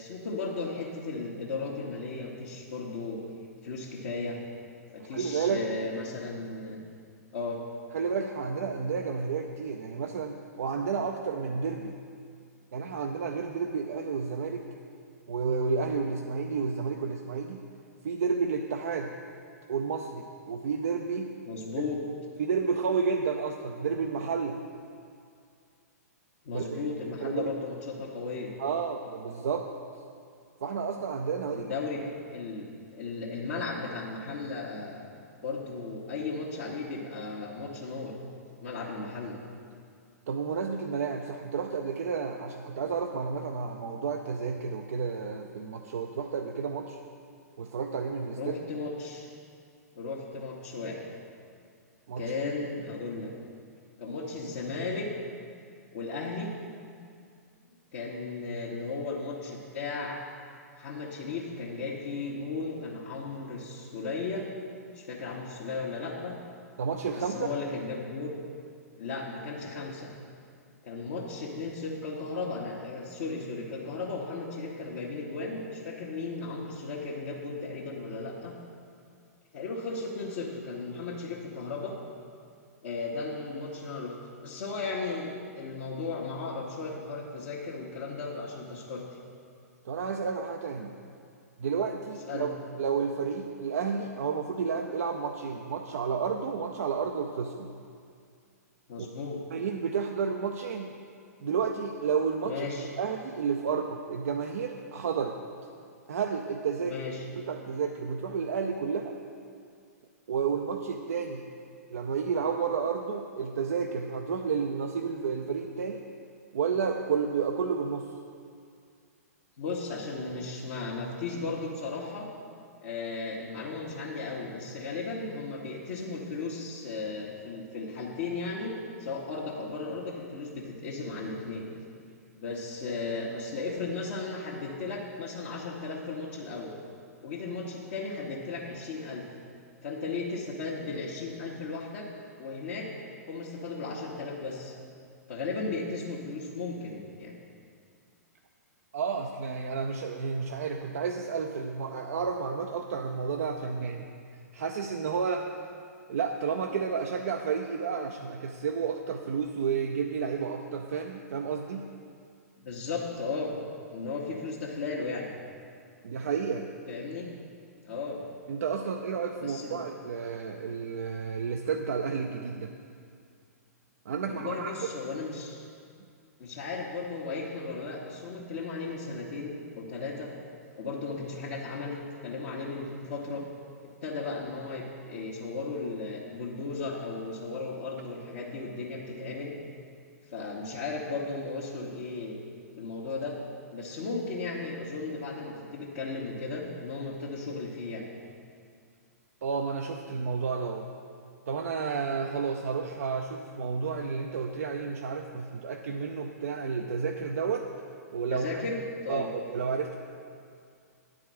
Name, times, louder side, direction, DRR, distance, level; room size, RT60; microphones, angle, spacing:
voice 1, 0.0-3.2 3.6-4.4 4.9-6.8 7.3-7.6 21.5-22.0 26.4-28.5 31.5-32.0 32.3-32.7 32.9-35.0 35.4-38.1 38.6-39.4 48.4-49.3 49.9-51.0 52.2-53.3 54.0-55.1 55.9-56.5 57.9-60.2 60.8-64.5 64.9-66.4 67.1-68.4 69.0-70.1 70.8-78.6 79.5-82.0 82.8-84.2 84.4-89.0 92.2-92.5 98.9-99.4 102.5-102.9 106.8-107.3 119.6-122.3 122.8-128.7 129.0-131.7 132.4-136.8 137.2-139.2 139.8-142.1 142.4-142.9 143.3-144.7 145.3-147.3 162.6-163.5 163.9-165.3 166.9-167.3 167.8-168.2 169.4-169.8 174.2-175.7 176.4-180.3 180.8-183.5 183.8-189.6 190.3-192.4 192.8-193.4 193.7-198.1 208.3-209.3, left 3 dB, 50° left, -6 dB, 1.2 m, -35 dB
voice 2, 5.1-5.6 7.9-12.0 12.7-14.7 15.3-17.6 18.0-19.1 19.7-21.3 22.4-24.6 26.5-26.8 27.2-27.5 28.6-29.7 30.6-31.7 40.3-47.0 47.6-48.6 52.1-52.3 66.8-67.5 89.9-90.9 91.6-97.7 99.5-101.0 101.4-102.7 103.0-105.4 106.1-107.0 107.5-109.1 110.3-111.4 111.9-116.0 116.5-118.1 148.9-154.1 154.5-155.5 156.1-161.9 166.0-166.7 168.5-172.7 174.1-174.9 199.4-200.9 201.5-207.7 208.1-208.6 209.1-210.0, right 5 dB, 60° right, 3 dB, 0.5 m, -31 dB
9.9 x 4.9 x 7.5 m, 2.3 s
figure-of-eight pair, 110°, 9 cm